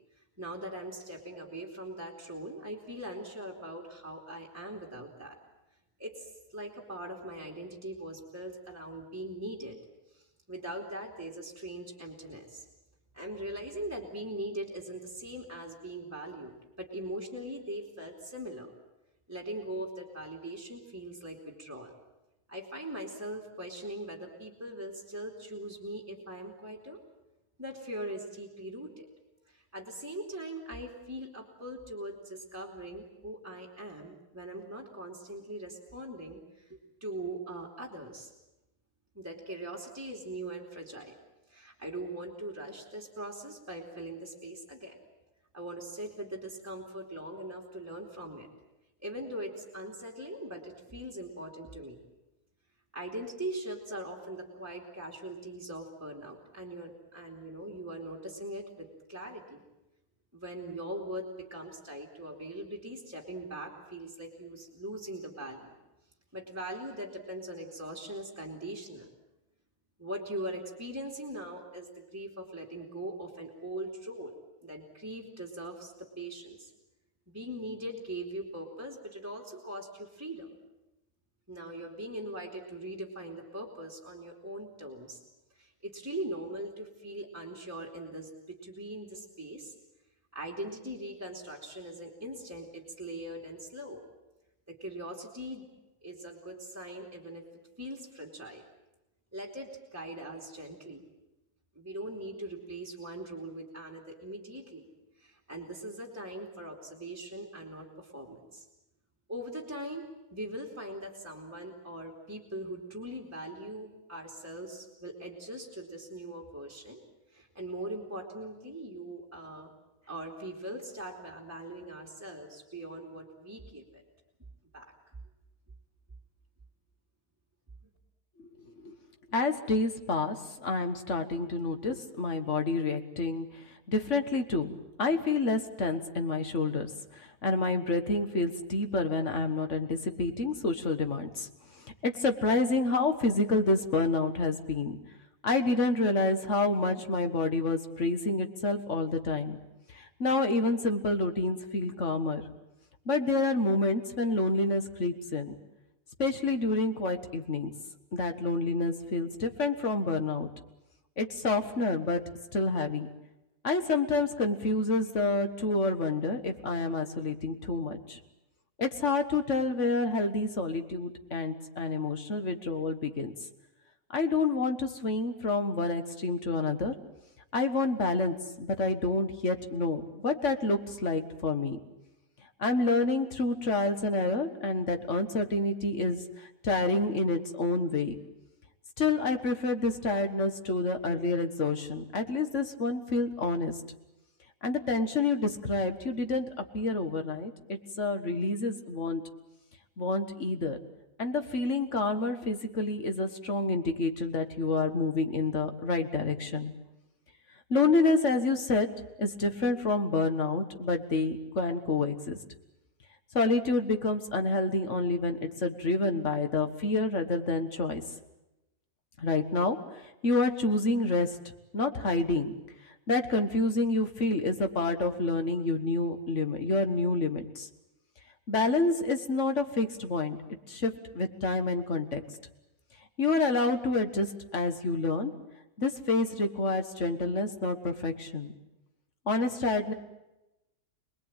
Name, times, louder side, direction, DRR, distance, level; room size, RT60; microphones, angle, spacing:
voice 1, 0.4-5.4 6.0-9.8 10.1-12.6 13.1-18.7 19.3-21.9 22.5-27.0 27.6-29.1 29.5-38.3 39.1-41.1 41.5-44.9 45.5-48.5 49.0-52.0 52.9-59.6 60.3-65.8 66.3-69.1 70.0-76.7 77.3-80.5 81.5-85.2 85.5-89.7 90.3-94.0 94.7-95.7 96.0-97.5 97.8-98.6 99.3-101.0 101.7-104.9 105.2-108.6 109.3-117.0 117.3-119.7 120.0-124.0 124.7-124.9, right 1 dB, 10° right, 1 dB, 3.0 m, -41 dB
voice 2, 129.3-133.5 133.9-136.9 137.4-141.5 142.0-145.0 145.4-149.6 149.9-152.5 153.0-155.5 156.2-157.7 158.1-160.5 161.2-162.2 162.5-163.1 163.6-168.2 168.8-173.3 174.1-176.9 177.5-181.8 182.6-188.2 189.0-193.7 194.6-199.2 200.0-200.8 201.2-206.7 207.7-208.9 209.2-212.4 213.3-218.0 219.2-221.3 221.7-222.6 223.1-227.7 228.5-230.4 230.7-232.2 233.2-235.3 235.8-238.5 239.3-239.9, left 3 dB, 60° left, 7 dB, 1.8 m, -28 dB
27.5 x 20.5 x 9.0 m, 0.95 s
omnidirectional pair, 1.4 m